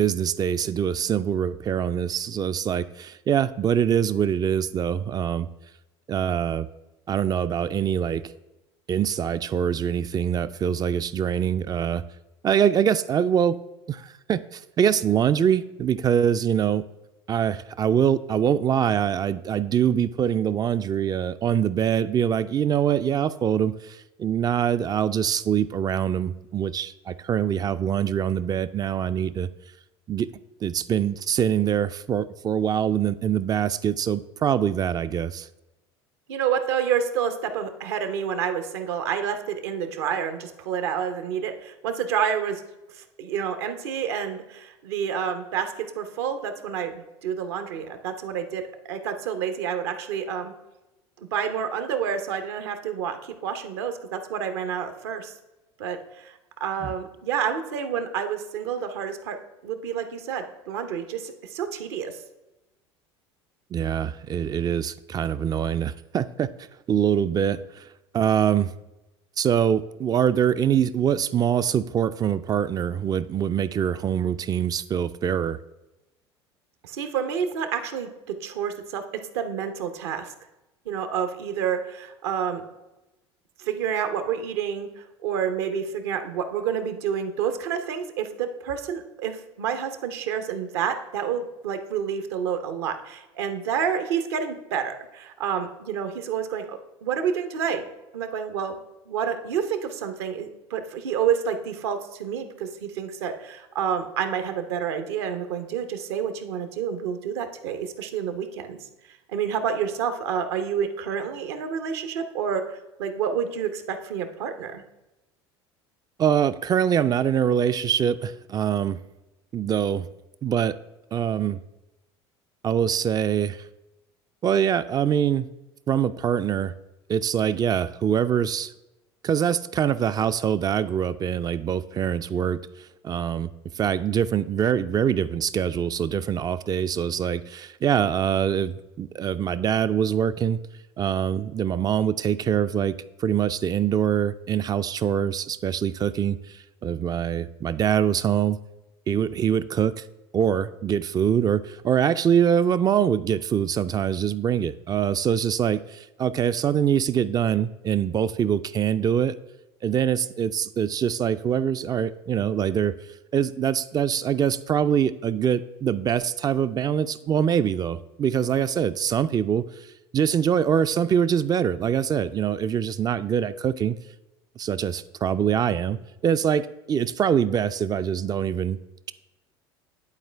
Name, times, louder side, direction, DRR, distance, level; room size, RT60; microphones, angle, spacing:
voice 1, 0.0-5.5 6.1-6.7 7.1-8.2 8.9-12.0 12.4-13.6 13.9-16.8 17.3-29.5 30.1-30.3 30.6-35.5 56.8-56.9 63.7-67.9 68.1-68.7 69.4-75.6 116.2-119.0 119.5-120.1 120.4-120.7 121.1-121.6 122.6-123.6 124.4-125.5 125.9-126.7 127.1-128.7 129.2-140.6 141.0-142.9 143.2-148.6 149.1-150.0 150.3-159.4 159.8-162.9 163.3-169.9 170.1-174.0 174.6-176.0 176.2-178.8, right 8 dB, 25° right, 14 dB, 0.3 m, -24 dB
voice 2, 36.3-42.6 42.9-50.5 51.2-55.3 55.8-59.4 59.6-62.2 76.8-79.0 79.3-80.3 80.9-82.6 83.6-97.9 98.1-98.8 99.1-108.9 109.3-114.8, right 8 dB, 70° right, 8 dB, 0.8 m, -29 dB
10.5 x 4.3 x 3.3 m, 1.0 s
hypercardioid pair, 75°, 14 cm